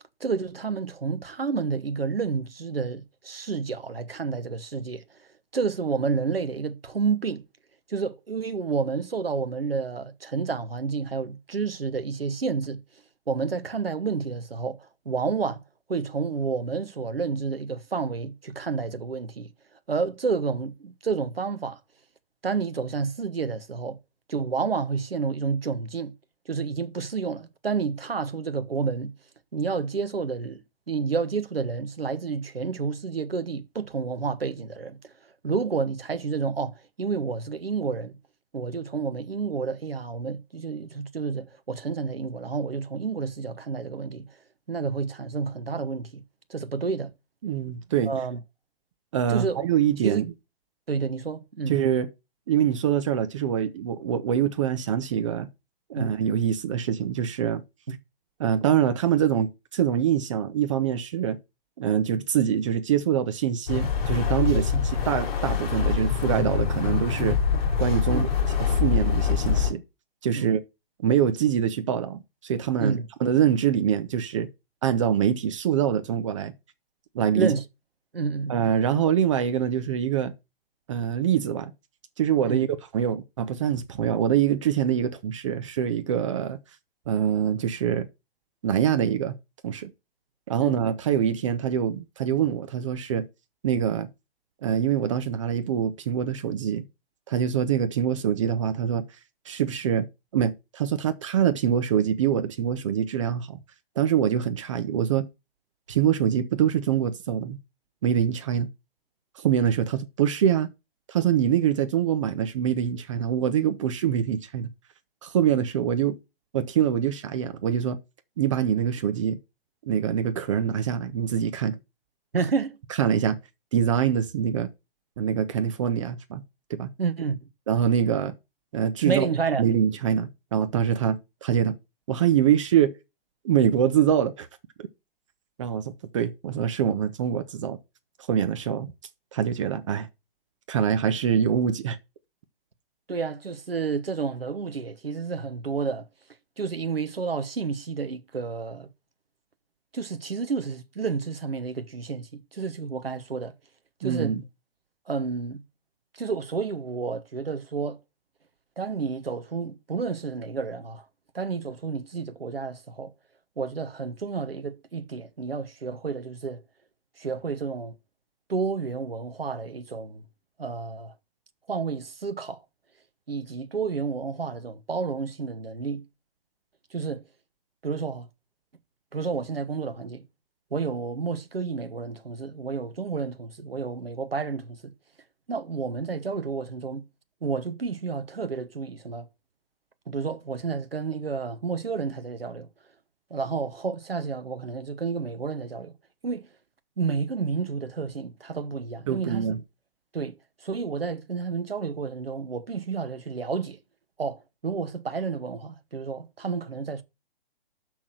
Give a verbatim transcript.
这个就是他们从他们的一个认知的视角来看待这个世界，这个是我们人类的一个通病，就是因为我们受到我们的成长环境还有知识的一些限制，我们在看待问题的时候，往往会从我们所认知的一个范围去看待这个问题，而这种这种方法，当你走向世界的时候，就往往会陷入一种窘境，就是已经不适用了。当你踏出这个国门，你要接受的你要接触的人是来自于全球世界各地不同文化背景的人。如果你采取这种哦，因为我是个英国人，我就从我们英国的，哎呀，我们就就就是我成长在英国，然后我就从英国的视角看待这个问题，那个会产生很大的问题，这是不对的。嗯，对，呃，呃，就是还有一点，对的，你说，嗯、就是因为你说到这儿了，就是我我我我又突然想起一个嗯、呃、有意思的事情，就是呃，当然了，他们这种这种印象，一方面是嗯、呃，就是自己就是接触到的信息，就是当地的信息，大大部分的就是覆盖到的可能都是关于中国负面的一些信息，就是没有积极的去报道，所以他们、嗯、他们的认知里面就是按照媒体塑造的中国来来理解。嗯呃，然后另外一个呢，就是一个呃例子吧，就是我的一个朋友啊，不算是朋友，我的一个之前的一个同事，是一个呃就是南亚的一个同事。然后呢，他有一天他就他就问我，他说是那个呃，因为我当时拿了一部苹果的手机，他就说这个苹果手机的话，他说是不是没？他说他他的苹果手机比我的苹果手机质量好。当时我就很诧异，我说苹果手机不都是中国制造的吗 ？Made in China。后面的时候他说不是呀，他说你那个是在中国买的是 Made in China， 我这个不是 Made in China。后面的时候我就我听了我就傻眼了，我就说你把你那个手机那个那个壳拿下来，你自己看看。看了一下 ，design 的是那个那个 California 是吧？对吧？嗯嗯。然后那个呃制造 Made in China， Made in China。然后当时他他觉得我还以为是美国制造的，然后我说不对，我说是我们中国制造的。后面的时候他就觉得哎，看来还是有误解。对呀、啊，就是这种的误解其实是很多的，就是因为受到信息的一个。就是其实就是认知上面的一个局限性，就是就是我刚才说的，就是嗯, 嗯，就是所以我觉得说，当你走出不论是哪个人啊，当你走出你自己的国家的时候，我觉得很重要的一个一点，你要学会的就是学会这种多元文化的一种呃换位思考，以及多元文化的这种包容性的能力，就是比如说啊。比如说我现在工作的环境，我有墨西哥裔美国人同事，我有中国人同事，我有美国白人同事。那我们在交流的过程中，我就必须要特别的注意什么？比如说我现在是跟一个墨西哥人才在交流，然后后下期啊，我可能就跟一个美国人在交流，因为每个民族的特性它都不一样，因为它是对，所以我在跟他们交流过程中，我必须要去了解哦，如果是白人的文化，比如说他们可能在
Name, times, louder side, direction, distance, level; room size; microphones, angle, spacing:
voice 1, 0.2-7.4 7.9-12.8 13.3-15.6 15.9-19.5 19.9-21.8 22.4-24.0 24.3-26.1 26.5-29.1 29.5-30.6 30.9-35.1 35.4-38.2 38.5-44.4 44.7-46.2 46.5-47.1 48.0-48.4 49.3-49.7 50.0-50.2 50.9-51.8 55.9-56.2 57.9-58.0 64.5-64.7 68.1-68.2 70.3-70.5 72.8-73.1 77.3-77.6 78.1-78.6 82.4-82.7 90.6-90.7 122.3-122.8 127.0-127.5 129.0-129.7 143.1-146.1 146.6-148.9 149.9-153.5 154.0-154.3 155.1-155.6 156.1-158.0 158.8-161.0 161.3-163.1 163.6-166.6 167.2-167.9 168.5-170.2 170.6-171.1 171.7-172.6 173.3-176.0 176.9-177.2 177.8-178.3 179.1-180.2 180.7-184.9 185.5-187.1 187.4-189.3 190.1-192.7 193.3-195.9 196.2-196.5 197.0-199.5 200.1-200.3 200.6-203.8 204.2-207.0, right 5 dB, 75° right, 1.1 m, -30 dB
voice 2, 47.4-48.1 49.1-50.3 51.7-52.1 52.5-55.5 55.9-57.6 58.4-61.4 61.8-64.7 65.1-67.4 67.8-68.3 68.6-69.8 70.2-70.6 71.0-74.5 74.8-76.5 77.1-77.5 78.5-80.3 80.9-81.7 82.2-82.7 82.9-86.6 87.1-88.1 88.6-89.3 89.6-89.9 90.5-93.3 93.6-94.1 94.6-96.8 97.3-99.0 99.5-100.1 100.3-103.6 104.0-105.3 105.9-107.6 108.0-108.7 109.4-110.7 111.1-114.7 115.2-116.2 116.5-118.0 118.4-119.4 119.9-121.8 123.0-123.4 123.7-124.7 125.2-126.4 126.7-126.9 127.7-128.3 128.7-129.3 129.6-131.7 132.1-132.9 133.4-134.5 135.6-137.8 138.3-138.9 139.3-140.1 140.7-142.0 154.0-154.4 199.1-199.6, right 9 dB, 30° right, 0.7 m, -24 dB
sound 1, 63.7-69.7, left 7 dB, 40° left, 2.9 m, -24 dB
6.1 x 6.0 x 6.1 m
figure-of-eight pair, 130°, 30 cm